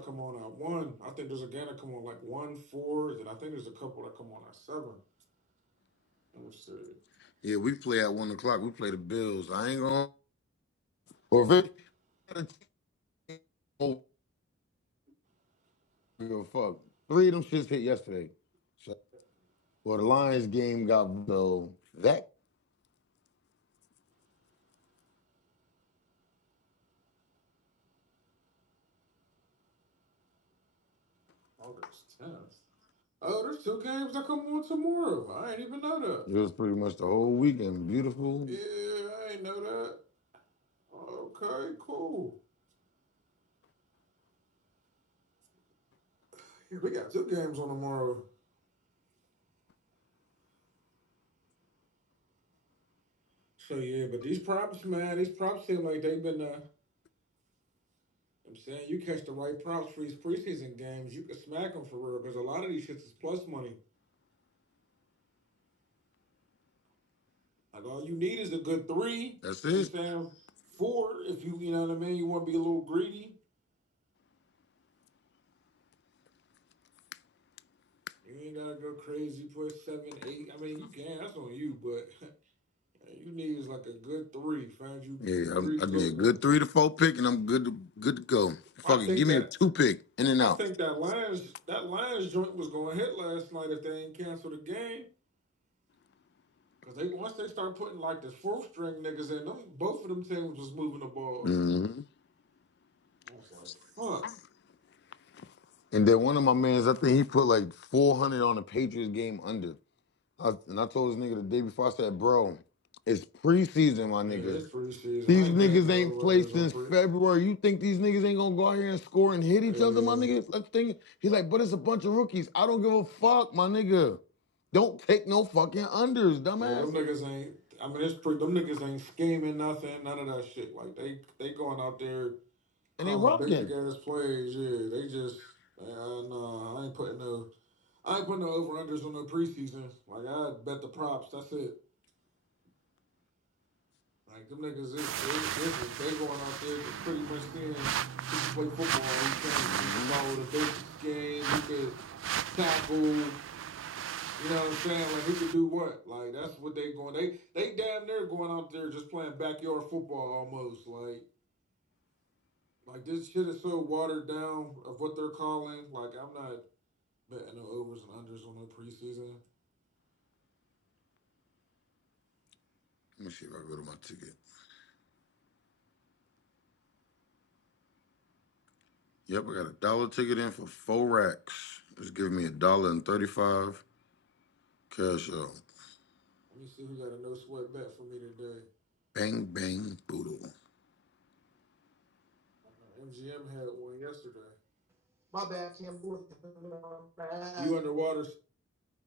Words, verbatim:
come on at one. I think there's a game that come on like one, four, and I think there's a couple that come on at seven. Let me see. Yeah, we play at one o'clock. We play the Bills. I ain't gonna. Or if it, oh, fuck. Three of them shits hit yesterday. So, well, the Lions game got so that. August tenth. Oh, there's two games that come on tomorrow. I ain't even know that. It was pretty much the whole weekend. Beautiful. Yeah, I ain't know that. Okay, cool. Yeah, we got two games on tomorrow. So yeah, but these props, man, these props seem like they've been. Uh, I'm saying you catch the right props for these preseason games, you can smack them for real because a lot of these shits is plus money. Like all you need is a good three. That's it. You Four, if you you know what I mean, you want to be a little greedy. You ain't gotta go crazy, put seven, eight. I mean, you can. That's on you, but you need is like a good three. Find you. Yeah, I need a good three to four pick, and I'm good to good to go. Fuck it, give me a two pick in and out. I think that Lions that Lions joint was going to hit last night if they ain't cancel the game. Because they once they start putting like the fourth string niggas in them, both of them teams was moving the ball. Mm-hmm. I was like, fuck. And then one of my mans, I think he put like four hundred on the Patriots game under. I, and I told this nigga the day before, I said, bro, it's preseason, my nigga. Yeah, it's preseason. These niggas ain't played since February. You think these niggas ain't gonna go out here and score and hit each yeah. other, my nigga? Let's think. He's like, but it's a bunch of rookies. I don't give a fuck, my nigga. Don't take no fucking unders, dumbass. Yeah, them niggas ain't, I mean, it's pretty, them niggas ain't scheming nothing, none of that shit. Like, they they going out there and they rocking. Big ass plays, yeah. They just, man, nah, I ain't putting no, I ain't putting no over-unders on no preseason. Like, I bet the props, that's it. Like, them niggas, they, they, they going out there just pretty much seeing who can play football, who can, you know, the basic game, who can tackle. You know what I'm saying? Like, who could do what? Like, that's what they going. They they damn near going out there just playing backyard football almost. Like, like this shit is so watered down of what they're calling. Like, I'm not betting no overs and unders on no preseason. Let me see if I go to my ticket. Yep, I got a dollar ticket in for four racks. It's giving me a dollar and thirty-five. Cash out. Let me see who got a no sweat bet for me today. Bang, bang, boodle. M G M had one yesterday. My bad, Tim. You underwater?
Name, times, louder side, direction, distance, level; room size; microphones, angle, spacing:
voice 1, 0.0-5.0 6.3-7.0 31.6-32.5 33.2-36.3 38.5-40.0 40.9-42.3 46.3-48.2 53.6-56.6 58.4-63.7 67.7-69.4 69.6-70.3 70.8-73.3 78.2-82.3 83.1-85.3 85.5-86.4 88.8-89.5 90.4-95.1 96.8-101.5 103.3-103.7 104.0-104.3 114.2-116.9 119.6-120.3 126.6-132.3 133.0-137.5 138.0-141.7 144.3-147.9 148.3-151.9 152.5-153.3 154.4-161.2 162.9-166.6 167.3-169.4 186.5-188.6 192.8-194.5 197.6-198.3, right 1 dB, 40° right, 2.6 m, -36 dB
voice 2, 7.4-10.1 11.3-11.7 12.3-12.5 13.3-13.4 13.8-14.0 16.2-16.8 17.1-18.3 19.9-22.2 36.3-38.6 69.4-69.9 80.2-80.3 85.2-88.6 88.9-90.6 101.4-102.0 103.7-103.8 104.2-104.3 105.9-109.8 110.4-112.6 113.1-114.6 115.3-121.0 121.2-124.2 124.7-126.9 133.0-133.7 149.6-150.1 173.2-174.3 179.3-183.8 184.9-185.6 189.2-190.5, left 5 dB, 55° left, 0.4 m, -27 dB
sound 1, 145.0-155.5, right 9 dB, 80° right, 0.4 m, -35 dB
voice 3, 195.3-197.7, right 1 dB, 15° right, 3.3 m, -41 dB
9.2 x 5.6 x 6.2 m
head